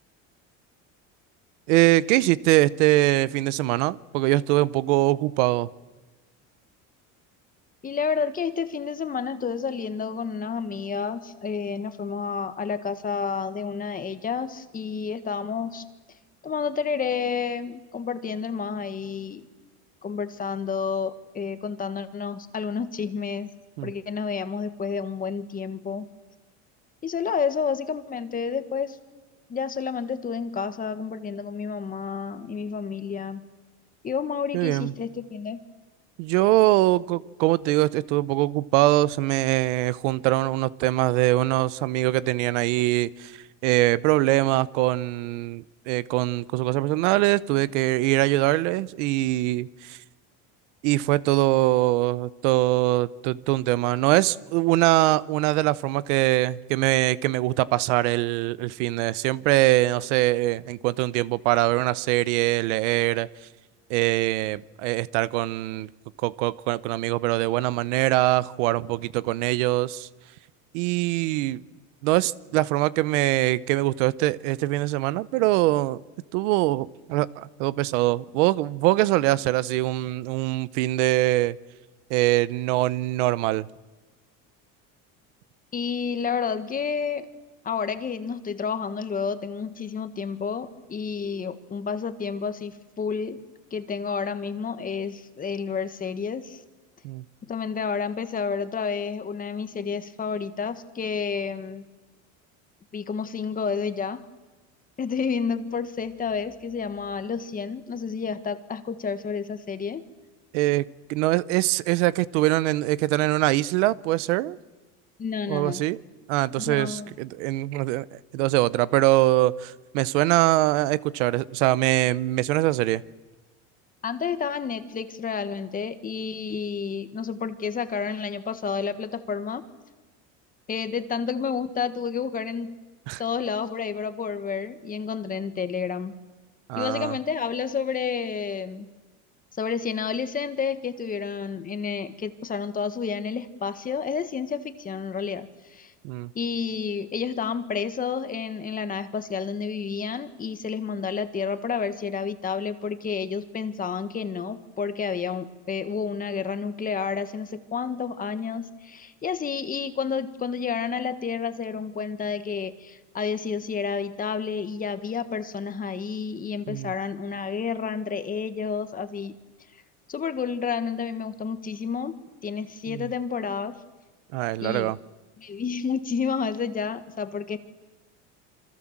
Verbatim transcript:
Eh, ¿qué hiciste este fin de semana? Porque yo estuve un poco ocupado. Y la verdad que este fin de semana estuve saliendo con unas amigas, eh, nos fuimos a, a la casa de una de ellas y estábamos tomando tereré, compartiendo más ahí, conversando, eh, contándonos algunos chismes, Mm. porque nos veíamos después de un buen tiempo. Y solo eso, básicamente. Después ya solamente estuve en casa compartiendo con mi mamá y mi familia. ¿Y vos, Mauri, Qué qué hiciste bien. este fin de? Yo, co- como te digo, est- estuve un poco ocupado. Se me juntaron unos temas de unos amigos que tenían ahí eh, problemas con, eh, con, con sus cosas personales. Tuve que ir a ayudarles y, y fue todo, todo, to- todo un tema. No es una, una de las formas que, que me, que me gusta pasar el, el fin de. Siempre, no sé, encuentro un tiempo para ver una serie, leer, eh, eh, estar con, co- co- con, con amigos, pero de buena manera, jugar un poquito con ellos. Y no es la forma que me, que me gustó este, este fin de semana, pero estuvo algo algo pesado. ¿Vos, vos qué solés hacer así un, un fin de eh, no normal? Y la verdad que ahora que no estoy trabajando luego, tengo muchísimo tiempo y un pasatiempo así full que tengo ahora mismo es el ver series. Mm. Justamente ahora empecé a ver otra vez una de mis series favoritas que mm, vi como cinco veces ya. Estoy viendo por sexta vez que se llama Los cien. No sé si ya está a escuchar sobre esa serie. Eh, no, es, es esa que estuvieron en, es que están en una isla, ¿puede ser? No, O no, algo no. así. Ah, entonces, No. en- entonces otra, pero me suena a escuchar, o sea, me, me suena esa serie. Antes estaba en Netflix realmente y no sé por qué sacaron el año pasado de la plataforma. Eh, de tanto que me gusta, tuve que buscar en todos lados por ahí para poder ver y encontré en Telegram. Y Ah, básicamente habla sobre, sobre cien adolescentes que estuvieron en, eh, que pasaron toda su vida en el espacio. Es de ciencia ficción en realidad. mm, Y ellos estaban presos en, en la nave espacial donde vivían y se les mandó a la Tierra para ver si era habitable porque ellos pensaban que no, porque había un- eh, hubo una guerra nuclear hace no sé cuántos años y así, y cuando, cuando llegaron a la Tierra se dieron cuenta de que había sido si era habitable y ya había personas ahí y mm. empezaron una guerra entre ellos, así. Super cool, realmente a mí me gusta muchísimo. Tiene siete Mm. temporadas Ah, es larga. y me vi muchísimas veces ya, o sea, porque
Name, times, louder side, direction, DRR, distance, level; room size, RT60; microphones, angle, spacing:
voice 1, 1.7-5.7 23.8-23.9 34.5-34.9 36.2-50.0 50.8-63.3 63.9-65.9 66.2-70.1 70.7-71.6 72.0-76.0 76.3-81.6 82.1-83.7 97.0-97.2 110.5-114.6 115.5-116.0 116.3-118.1 118.3-123.0 133.1-133.2 136.7-137.1 146.0-146.3 166.7-166.9 172.9-173.1 174.3-175.0, right 17 dB, 90° right, 19 dB, 0.9 m, -23 dB
voice 2, 7.8-15.8 16.4-19.4 20.0-23.5 23.8-26.1 27.0-29.0 29.5-33.4 34.0-35.6 85.7-87.3 87.6-93.4 93.7-96.6 97.5-101.8 102.9-104.2 105.0-110.0 115.2-115.8 116.6-117.1 124.0-129.6 130.7-132.7 133.2-136.1 136.7-138.9 139.6-145.9 146.3-169.4 170.1-172.1 172.4-173.7 174.6-174.9 175.4-177.6, left 6 dB, 25° left, 10 dB, 1.6 m, -30 dB
27.5 x 25.0 x 7.4 m, 1.2 s
cardioid pair, 145°, 35 cm